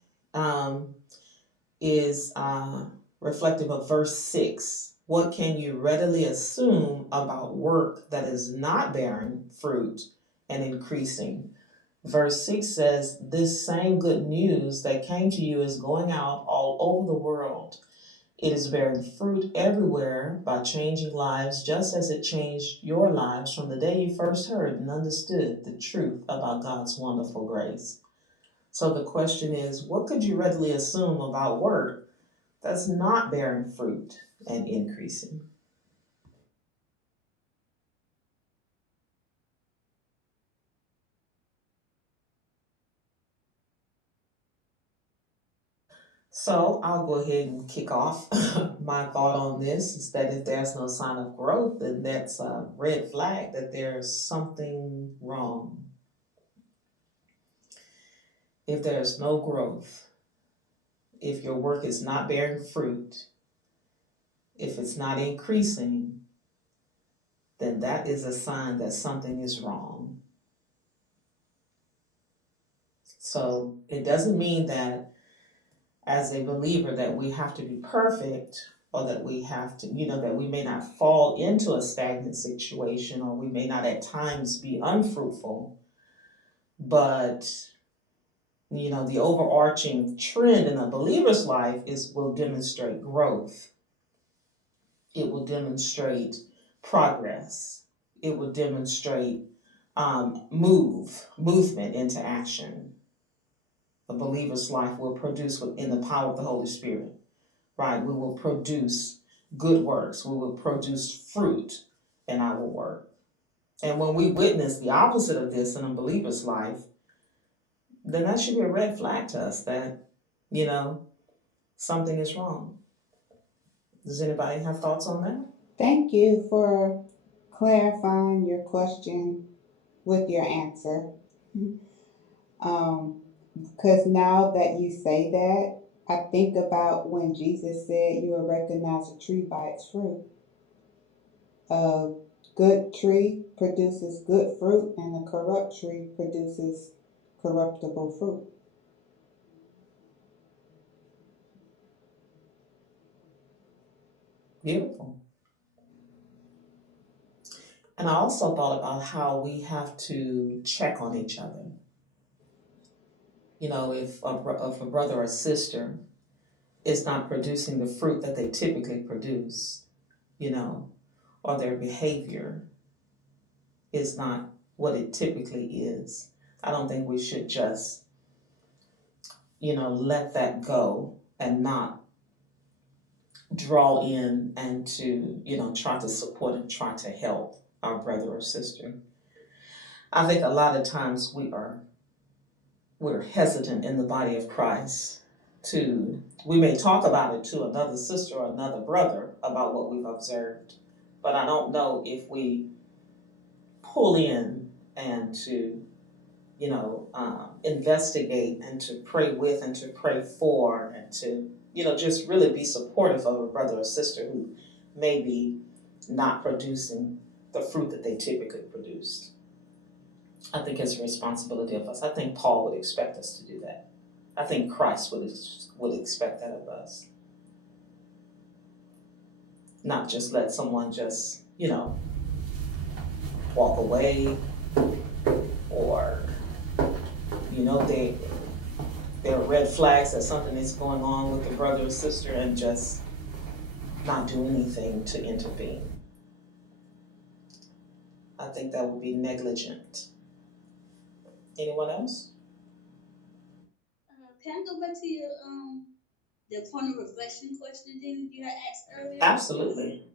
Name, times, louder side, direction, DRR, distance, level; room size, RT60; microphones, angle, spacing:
voice 1, 0.3-0.9 1.8-2.9 3.2-9.9 10.5-11.4 12.0-17.6 18.0-27.9 28.7-31.9 32.6-35.4 46.3-55.8 58.7-60.0 61.2-63.2 64.6-66.1 67.6-70.1 73.2-75.0 76.1-85.6 86.8-87.7 88.7-93.6 95.1-96.3 96.8-97.8 98.2-99.4 100.0-102.9 104.1-107.1 107.8-109.1 109.5-111.8 112.3-113.0 113.8-116.8 118.0-119.9 120.5-121.0 121.8-122.7 124.0-125.4 154.6-155.1 157.5-157.6 158.0-161.7 163.6-166.0 166.8-169.8 170.4-170.8 171.4-172.6 173.9-174.4 174.8-176.2 176.6-178.0 179.6-181.1 181.4-181.9 183.5-187.4 187.8-188.9 189.6-191.8 193.0-195.2 195.6-200.5 201.2-202.7 203.8-204.6 205.0-205.8 206.6-211.5 211.7-215.6 216.1-217.1 217.5-219.3 220.5-223.7 224.4-227.0 229.8-231.9 233.5-234.4 235.7-236.4 237.5-238.3 239.2-243.0 244.0-245.8 248.4-250.0 251.6-252.3 259.2-260.0, equal, 10° right, -1 dB, 1.0 m, -27 dB
voice 2, 125.8-126.9 127.6-129.4 130.1-131.0 131.5-131.7 132.6-133.1 133.6-135.7 136.1-139.0 139.3-140.1 141.7-142.1 142.6-146.7 147.4-148.3, left 5 dB, 15° left, -3 dB, 0.4 m, -24 dB
sound 1, 231.9-245.9, right 6 dB, 45° right, 0.8 m, -32 dB
voice 3, 254.2-255.8 256.5-259.2, left 4 dB, 60° left, 2 dB, 0.8 m, -37 dB
2.6 x 2.1 x 2.5 m, 0.39 s
figure-of-eight pair, 90°, 37 cm